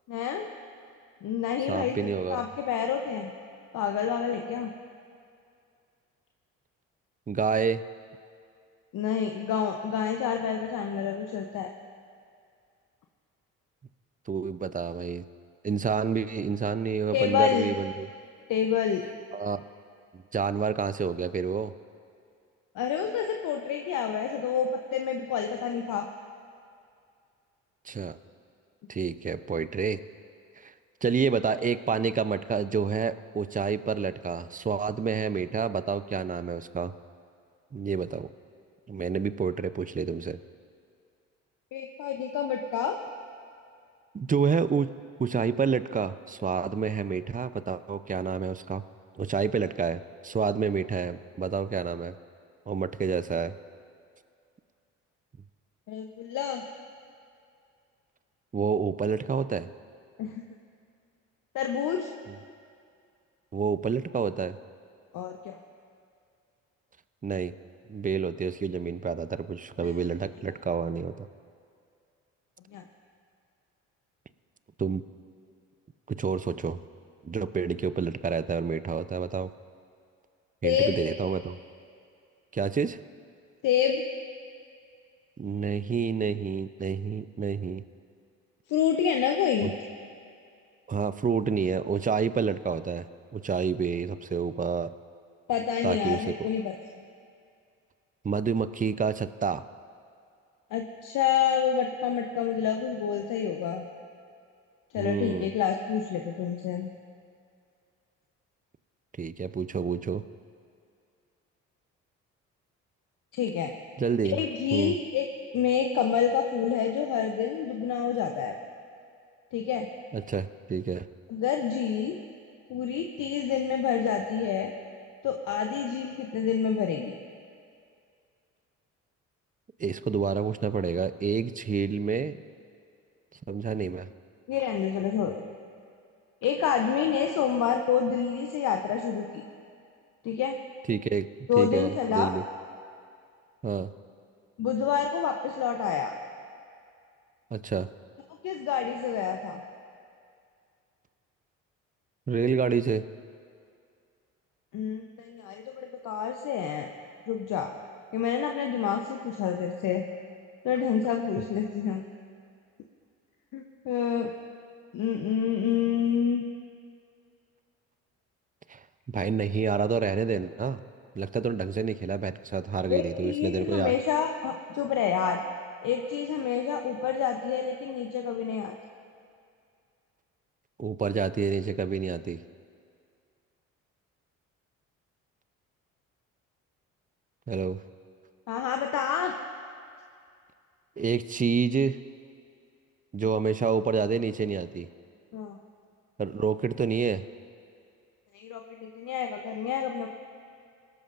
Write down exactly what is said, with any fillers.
हैं? नहीं भाई, सांप भी नहीं होगा। सांप के पैर होते हैं। पागल वागल है क्या? गाय। नहीं, गाँव गाय चार पैर का जानवर है, तो चलता है। तू भी बता भाई। इंसान भी इंसान नहीं होगा, टेबल। बंदर भी बंदर। टेबल। आ, जानवर कहाँ से हो गया फिर वो। अरे उसका ऐसे पोर्ट्रे किया हुआ है, ऐसे तो वो पत्ते में भी कोई पता नहीं था। अच्छा, ठीक है, पोइट्री। चलिए बता, एक पानी का मटका जो है ऊंचाई पर लटका, स्वाद में है मीठा, बताओ क्या नाम है उसका। ये बताओ। मैंने भी पोइट्री पूछ ली तुमसे। एक पानी का मटका। जो है ऊ- ऊंचाई पर लटका, स्वाद में है मीठा, बताओ क्या नाम है उसका। ऊंचाई पे लटका है, स्वाद में मीठा है, बताओ क्या नाम है। और मटके जैसा है। रसगुल्ला। वो ऊपर लटका होता है। तरबूज। वो ऊपर लटका होता है। और क्या? नहीं, बेल होती है उसकी, जमीन पे आता है तरबूज, कभी भी लटक लटका हुआ नहीं होता। अब तुम कुछ और सोचो, जो पेड़ के ऊपर लटका रहता है और मीठा होता है, बताओ। हिंट भी दे देता हूँ सेब। मैं तो। क्या चीज। सेब। नहीं नहीं नहीं नहीं। फ्रूट ही है ना कोई? ऊंच- हाँ, फ्रूट नहीं है, ऊंचाई पर लटका होता है। ऊंचाई पे सबसे ऊपर। पता नहीं ताकि यार, उसे मेरे को को नहीं पता। मधुमक्खी का छत्ता। अच्छा, वो मटका मटका मुझे लगा कुछ बोल सा ही होगा। चलो ठीक है, हम्म। क्लास पूछ लेते तुमसे। ठीक है, पूछो पूछो। ठीक है। जल्दी। एक हम्म। झील एक में कमल का फूल है जो हर दिन दुगना हो जाता है। ठीक है। अच्छा, ठीक है। अगर झील पूरी तीस दिन में भर जाती है तो आधी झील कितने दिन में भरेगी? इसको दोबारा पूछना पड़ेगा। एक झील में। समझा नहीं मैं। ये रहने दो, चलो छोड़ो। एक आदमी ने सोमवार को दिल्ली से यात्रा शुरू की। ठीक है। ठीक है। दो ठीक है। दिन चला। दिल्ली। हाँ। बुधवार को वापस लौट आया। अच्छा। तो वो किस गाड़ी से गया था? रेलगाड़ी से। हम्म, नहीं यार, ये तो बड़े बेकार से हैं। रुक जा। ये मैंने ना अपने दिमाग से पूछा तेरे से, तो ढंग से पूछ लेती हूँ। अ, हम्म, हम्म, हम्म, भाई नहीं आ रहा तो रहने देना। लगता है तो ढंग से नहीं खेला, बहन के साथ हार गई एक थी तो इसलिए चीज तेरे को याद। हमेशा, चुप रहे यार। एक चीज हमेशा ऊपर जाती है लेकिन नीचे कभी नहीं आती। ऊपर जाती है, नीचे कभी नहीं आती। हेलो। हाँ हाँ, बता। एक चीज जो हमेशा ऊपर जाती है, नीचे नहीं आती। हाँ। रॉकेट तो नहीं है। नहीं, रॉकेट नीचे नहीं आएगा, कर नहीं आएगा अपना।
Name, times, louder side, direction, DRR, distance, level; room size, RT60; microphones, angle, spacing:
voice 1, 0.1-0.5 1.2-2.0 2.3-3.3 3.7-4.7 8.9-11.7 17.1-17.7 18.5-19.0 22.7-26.0 41.7-43.0 55.9-56.6 60.2-60.4 61.5-62.1 65.1-65.6 72.7-72.8 80.6-81.0 83.6-84.0 88.7-89.7 95.5-96.7 100.7-103.8 104.9-106.9 113.3-113.7 114.3-115.2 115.5-118.5 119.5-119.9 121.3-122.2 122.7-124.7 125.2-127.1 134.5-135.4 136.4-139.4 140.2-140.5 141.5-142.3 144.6-146.1 148.4-149.6 154.7-156.9 157.3-157.7 158.1-160.0 160.6-162.0 163.5-164.3 164.9-166.4 172.9-175.4 175.8-178.7 188.5-189.3 195.3-195.6 198.3-200.1, left 8 dB, 60° left, 4 dB, 0.9 m, -28 dB
voice 2, 1.7-2.4 7.3-7.8 14.3-15.2 15.6-18.1 19.3-19.6 20.1-21.7 27.9-28.2 28.9-30.0 30.6-30.7 31.0-36.9 37.7-38.3 38.9-40.4 44.1-44.9 45.2-48.8 49.2-52.1 52.7-53.5 58.5-59.7 62.3-62.4 63.5-64.6 67.2-67.5 67.9-71.3 74.8-75.0 76.1-76.8 77.2-79.5 80.6-81.6 82.5-83.0 85.4-87.8 89.6-89.7 90.9-93.1 93.3-94.9 95.8-96.5 98.2-99.6 105.0-105.5 109.2-110.2 114.0-114.4 114.7-115.0 120.1-121.1 129.8-132.4 133.5-134.1 140.9-141.3 141.6-142.4 143.6-143.9 147.5-147.9 152.3-153.0 161.4-161.5 168.7-168.8 169.1-170.8 171.1-173.9 180.8-182.4 187.5-187.8 191.0-192.0 193.1-194.9 196.2-197.2, right 6 dB, 25° right, 14 dB, 0.6 m, -28 dB
22.5 x 12.5 x 2.6 m, 2.3 s
hypercardioid pair, 50°, 35 cm